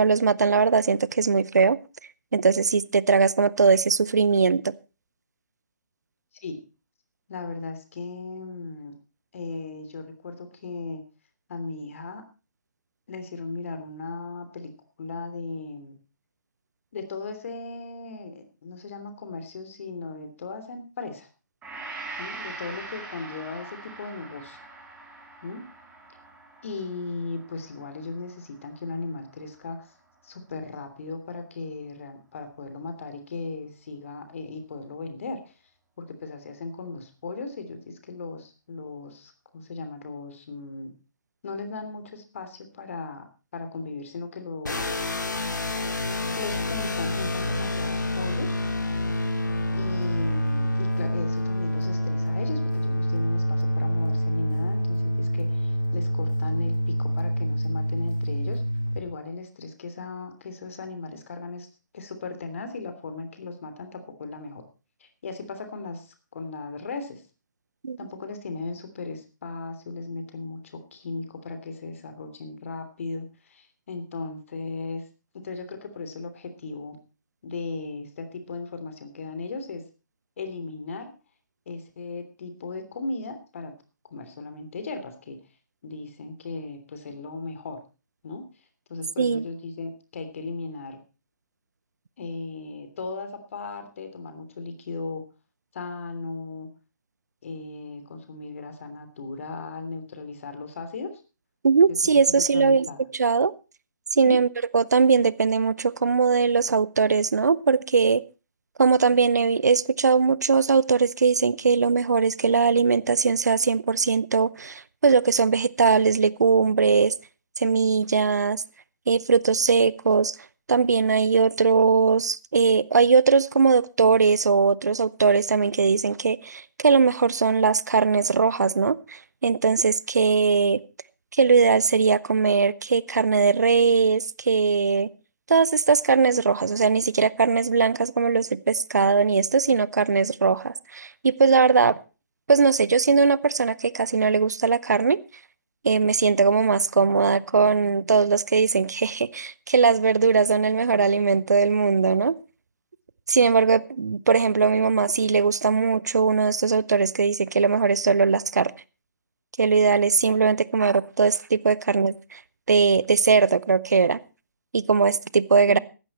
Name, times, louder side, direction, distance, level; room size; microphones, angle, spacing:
voice 1, 0.0-1.8 2.3-4.7 67.8-68.0 89.2-89.4 101.6-102.9 103.1-103.5 104.1-104.5 104.7-108.2 108.8-117.1 117.6-118.6 119.1-120.4 120.7-130.8 131.3-135.1 135.5-142.0 142.5-145.2 145.8-152.3 153.3-158.7 159.6-162.4 162.7-164.2 164.7-165.8, right 5 dB, 60° right, 0.7 m, -20 dB
voice 2, 7.3-8.9 9.3-11.0 11.5-12.2 13.1-14.7 15.0-16.0 16.9-21.3 22.2-24.6 25.4-25.6 26.6-29.8 30.2-35.4 36.0-40.9 41.4-43.3 43.5-45.1 46.4-48.6 49.7-58.6 58.9-61.7 61.9-64.6 65.0-67.2 68.0-75.0 75.3-77.0 77.4-79.8 80.4-81.1 81.7-83.7 84.1-85.4 85.8-87.8 88.2-88.4 88.9-91.0 92.2-95.2 95.7-96.7 97.4-101.1 101.9-102.0 102.3-103.0 104.2-104.4 165.7-165.8, left 3 dB, 45° left, 3.1 m, -36 dB
Gong, 21.6-29.6, right 3 dB, 10° right, 3.7 m, -43 dB
sound 1, 44.7-59.0, left 1 dB, 75° left, 2.2 m, -27 dB
15.5 x 11.5 x 4.2 m
figure-of-eight pair, 140°, 10 cm